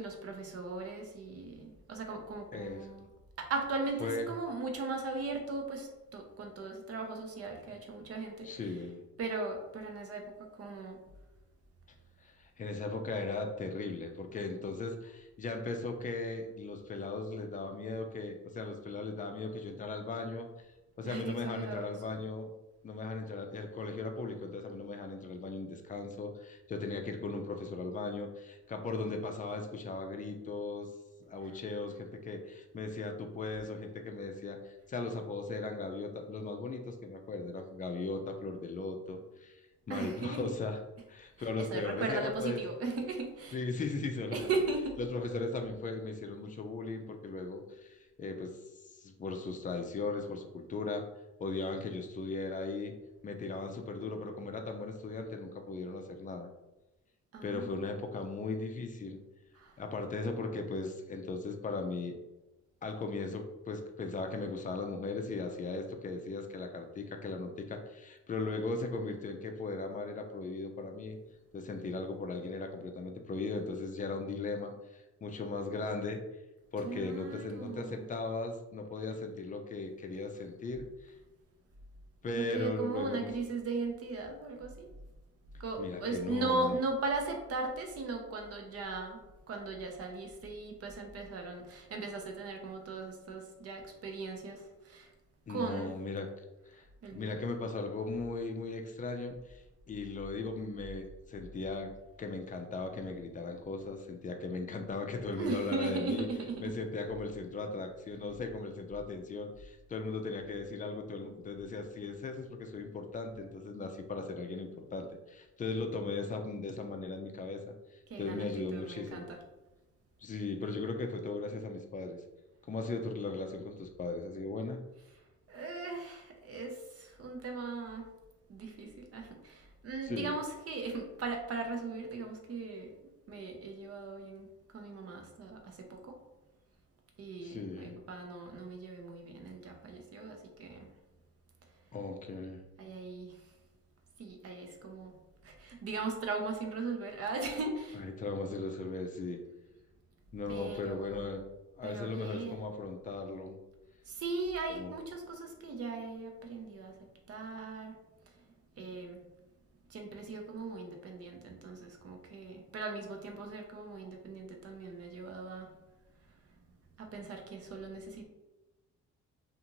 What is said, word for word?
los profesores y, o sea, como, como, como actualmente pues, es como mucho más abierto, pues, to, con todo ese trabajo social que ha hecho mucha gente, sí. pero, pero en esa época como... En esa época era terrible, porque entonces ya empezó que los pelados les daba miedo que, o sea, a los pelados les daba miedo que yo entrara al baño, o sea, a mí no me dejaban entrar al baño, no me dejaban entrar, el colegio era público, entonces a mí no me dejaban entrar al baño en descanso, yo tenía que ir con un profesor al baño, acá por donde pasaba escuchaba gritos, abucheos, gente que me decía tú puedes, o gente que me decía, o sea, los apodos eran gaviota, los más bonitos que me acuerdo eran gaviota, flor de loto, mariposa, pero los Eso recuerda lo positivo. Sí, sí, sí, solo. Los profesores también fue, me hicieron mucho bullying porque luego, eh, pues, por sus tradiciones, por su cultura, odiaban que yo estudiara ahí, me tiraban súper duro, pero como era tan buen estudiante nunca pudieron hacer nada. Pero fue una época muy difícil, aparte de eso porque pues entonces para mí al comienzo pues pensaba que me gustaban las mujeres y hacía esto que decías, que la cartica, que la notica, pero luego se convirtió en que poder amar era prohibido para mí, entonces sentir algo por alguien era completamente prohibido, entonces ya era un dilema mucho más grande porque no te, no te aceptabas, no podías sentir lo que querías sentir, pero... como luego, una crisis de identidad o algo así. Como, pues no, no, no para aceptarte, sino cuando ya... cuando ya saliste y pues empezaron, empezaste a tener como todas estas ya experiencias con... No, mira, mira que me pasó algo muy, muy extraño y lo digo, me sentía que me encantaba que me gritaran cosas, sentía que me encantaba que todo el mundo hablara de mí, me sentía como el centro de atracción, no sé, como el centro de atención, todo el mundo tenía que decir algo, todo el mundo, entonces decía, si es eso es porque soy importante, entonces nací para ser alguien importante, entonces lo tomé de esa, de esa manera en mi cabeza, Qué entonces me ayudó muchísimo. Me encanta. Sí, pero yo creo que fue todo gracias a mis padres. ¿Cómo ha sido tu, la relación con tus padres? ¿Ha sido buena? Eh, es un tema difícil. Sí. Digamos que, para, para resumir, digamos que me he llevado bien con mi mamá hasta hace poco. Y sí. mi papá no, no me llevé muy bien, él ya falleció, así que... Ok. Ahí, ahí, sí, ahí es como, digamos, trauma sin resolver. Hay trauma sin resolver, sí. No, pero, pero bueno, a veces lo mejor es como afrontarlo. Sí, hay como... muchas cosas que ya he aprendido a aceptar. Eh, siempre he sido como muy independiente, entonces como que... Pero al mismo tiempo ser como muy independiente también me ha llevado a, a pensar que solo necesito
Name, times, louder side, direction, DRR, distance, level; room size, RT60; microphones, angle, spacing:
voice 1, 0.0-3.1 3.4-8.9 9.2-11.0 21.0-22.0 31.4-31.5 39.9-40.6 41.4-43.6 44.3-45.0 57.3-58.0 59.5-60.0 76.8-78.0 82.3-84.9 85.6-89.2 89.5-95.1 95.5-95.9 97.0-97.4 105.3-106.8 118.1-119.4 125.5-128.1 128.5-134.5 134.7-136.2 137.2-140.9 142.8-143.4 144.2-145.1 145.4-148.0 150.5-151.4 151.8-152.7 154.1-157.0 157.3-157.9 158.8-159.2 159.9-165.7 167.0-168.3, right 3 dB, 55° right, 3 dB, 0.6 m, -38 dB
voice 2, 2.5-2.9 4.0-4.3 8.4-9.0 12.2-20.5 21.0-22.5 22.8-30.9 31.2-39.6 39.9-40.8 41.1-42.6 43.5-44.5 45.0-48.6 48.9-51.0 51.4-53.0 53.2-56.5 57.4-59.2 59.8-62.2 62.8-71.2 71.5-76.2 76.7-81.1 82.2-83.3 85.8-86.8 95.5-96.3 96.7-96.8 97.1-101.9 102.2-106.3 106.6-117.7 118.2-119.3 120.2-122.2 122.7-124.8 130.0-130.4 137.4-138.0 141.9-142.6 147.9-149.4 150.3-151.4 151.8-153.6 154.7-154.9, left 3 dB, 25° left, 5 dB, 0.4 m, -38 dB
2.5 x 2.5 x 2.9 m, 1.0 s
cardioid pair, 90°, 30 cm